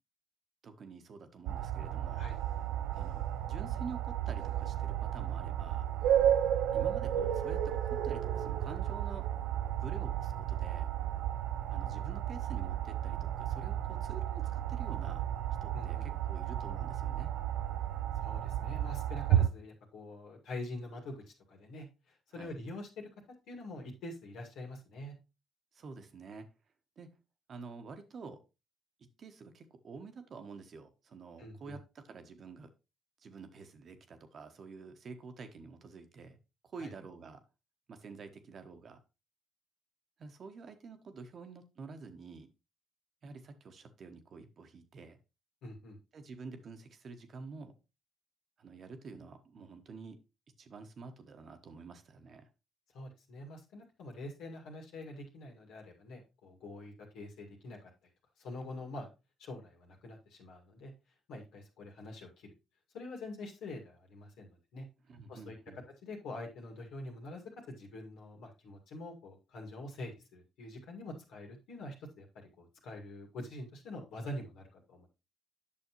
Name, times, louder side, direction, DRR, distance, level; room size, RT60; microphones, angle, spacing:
voice 1, 0.6-2.3 2.9-5.9 6.7-9.3 9.8-10.9 11.7-15.3 15.6-17.3 22.3-22.6 25.7-26.4 27.0-27.1 27.5-28.4 29.2-32.7 33.2-36.4 36.6-37.4 37.9-39.0 40.2-42.5 43.2-45.2 46.1-47.7 48.6-50.2 50.6-52.5 65.1-65.8, right 4 dB, 55° right, 7 dB, 1.2 m, -48 dB
sound 1, 1.5-19.5, right 11 dB, 80° right, 0.4 m, -33 dB
voice 2, 15.7-16.1 18.2-23.1 23.5-25.1 31.4-31.8 36.8-36.9 45.6-46.0 52.9-57.9 58.4-59.1 59.4-60.9 61.3-62.5 62.9-64.9 65.3-65.6 66.0-75.1, left 1 dB, 75° left, 1 dB, 2.1 m, -45 dB
8.6 x 6.3 x 3.0 m, 0.28 s
hypercardioid pair, 55°, 0 cm